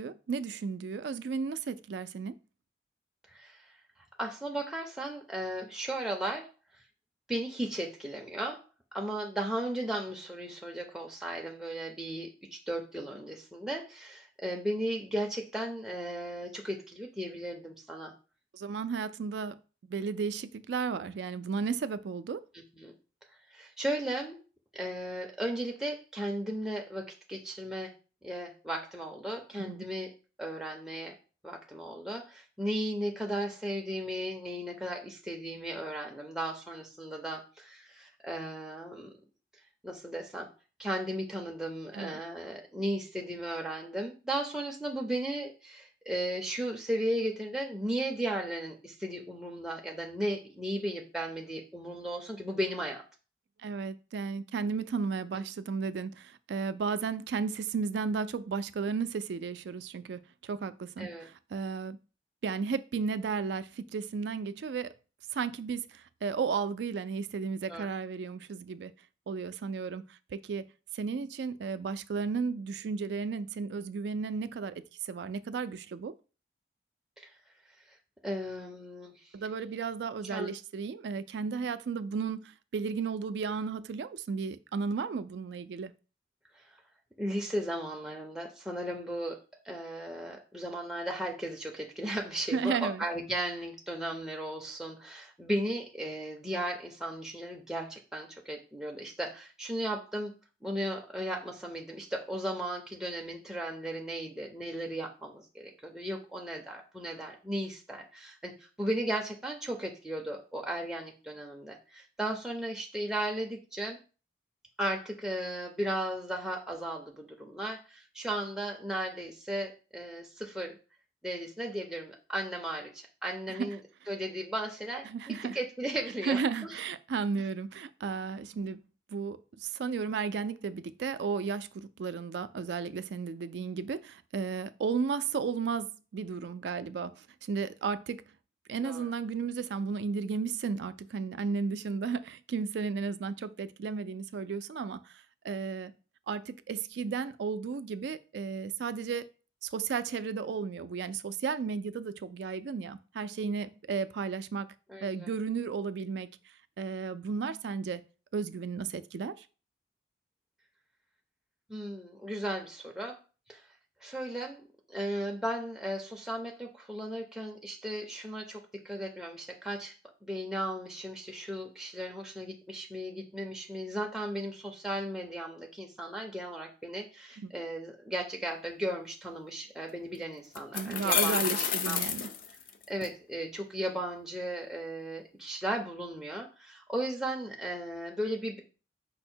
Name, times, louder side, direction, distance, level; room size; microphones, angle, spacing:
voice 1, 0.0-2.3 18.5-19.6 19.9-22.4 29.6-29.9 41.9-42.2 53.6-62.0 62.4-64.9 65.3-68.9 69.3-70.0 70.3-70.6 70.9-76.1 79.3-85.9 92.5-93.0 123.5-123.7 125.1-125.6 126.2-128.8 129.1-131.7 132.0-138.2 138.7-145.0 145.4-145.9 146.3-149.3 149.6-154.7 155.0-156.3 156.8-158.0 158.3-159.4 177.4-177.5 180.7-182.3, right 5 dB, 70° right, 0.3 m, -34 dB
voice 2, 3.3-3.7 4.2-6.5 7.3-8.6 8.9-18.1 22.8-22.9 23.5-24.4 24.7-27.9 28.2-30.1 30.4-31.1 31.4-39.1 39.8-40.5 40.8-53.0 61.0-61.3 67.7-67.9 77.2-77.3 77.9-78.0 78.2-79.3 80.3-80.5 86.5-86.7 87.2-89.4 89.6-100.3 100.6-114.0 114.8-120.8 121.2-123.8 124.1-126.8 138.8-139.1 154.9-155.3 161.7-163.2 163.5-163.7 164.0-169.9 170.2-181.5 181.9-182.0 182.9-188.6, right 1 dB, 5° right, 0.5 m, -36 dB
sound 1, 179.9-180.0 180.5-183.1, left 8 dB, 50° left, 0.4 m, -30 dB
5.3 x 2.1 x 4.3 m
head